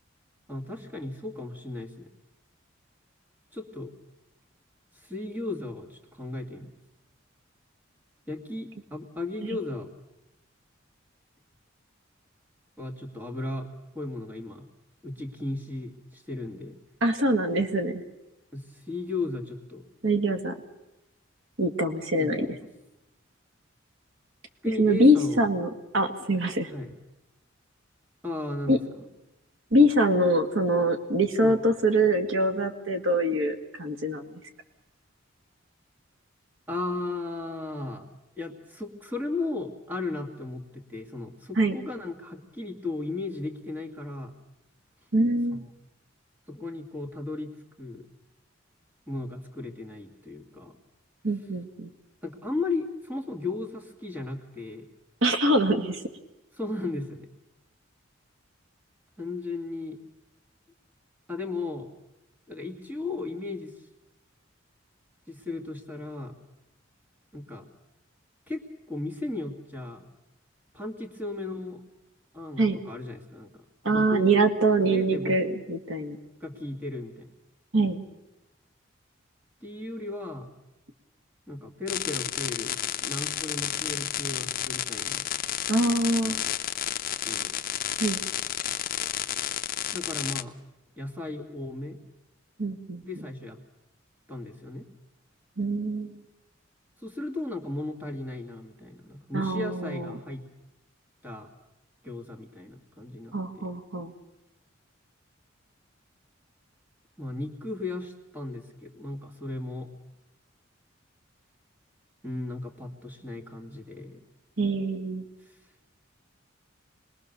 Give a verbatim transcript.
あ、確かにそうかもしれないですね。ちょっと水餃子はちょっと考えてみます。焼きあ揚げ餃子はちょっと油っぽいものが今うち禁止してるんで、あ、そうなんですね。水餃子ちょっと水餃子、いいかもしれないです。で、その B さんの、あ、すいません。はい、ああ、何ですか？ B さんのその理想とする餃子ってどういう感じなんですか？ああ、いや、そ、それもあるなって思ってて、その、そこはい。がなんかはっきりとイメージできてないから、うーその、ん。そこにこうたどり着くものが作れてないというか、うんうんうん。なんかあんまりそもそも餃子好きじゃなくて、あ、そうなんですね。そうなんですよね。単純に、あ、でも、なんか一応イメージするとしたら、なんか結構店によっちゃパンチ強めのあんとはい。かあるじゃないですか。なんかああ、ニラとニンニクでもみたいな。が効いてるみたいな。っはい。ていうよりは、なんかペロペロ食える、何個でも食える系を作りたいなああ、っていう。はい。だからまあ、野菜多めうんで最初やったんですよね。うんうん。そうするとなんか物足りないなみたいな、なんかうーん。蒸し野菜があ入った餃子みたいな感じになっあ、はあ、て、はあ、はあ。まあ肉増やしたんですけど、なんかそれも、うん、なんかパッとしない感じで、えー、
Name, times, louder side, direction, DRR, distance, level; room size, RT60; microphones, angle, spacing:
voice 1, 0.5-2.1 3.5-3.9 4.9-6.7 8.3-9.9 12.8-13.7 13.9-14.7 15.0-16.8 18.5-19.8 22.2-22.6 24.6-25.5 26.7-26.9 28.2-29.1 31.4-31.6 36.7-38.1 38.4-44.3 45.5-45.6 46.5-47.5 47.8-48.1 49.1-50.7 52.2-54.9 56.5-57.3 59.2-60.0 61.3-61.9 62.5-63.7 65.3-66.4 67.3-67.7 68.5-70.1 70.7-71.8 72.3-74.3 74.9-75.4 76.4-77.3 79.6-80.5 81.5-82.7 83.0-85.3 86.2-86.5 87.2-87.6 89.9-90.5 91.0-92.0 93.0-93.6 94.3-94.9 97.0-100.4 101.2-101.5 102.0-103.8 107.2-109.9 112.2-114.2 115.4-115.6, left 2 dB, 10° right, 2 dB, 2.4 m, -35 dB
voice 2, 17.0-18.0 20.0-20.5 21.6-22.5 24.8-25.7 25.9-26.7 28.7-28.8 29.7-34.2 41.6-41.8 45.1-45.6 51.2-51.9 55.2-56.0 72.6-72.8 73.9-76.2 77.7-78.0 85.7-86.4 88.0-88.2 92.6-93.2 95.6-96.2 99.3-100.2 103.3-104.1 114.6-115.2, right 1 dB, 80° right, 6 dB, 2.0 m, -24 dB
sound 1, 81.9-90.4, left 11 dB, 45° left, 0.8 m, -31 dB
26.0 x 21.0 x 6.9 m, 0.96 s
head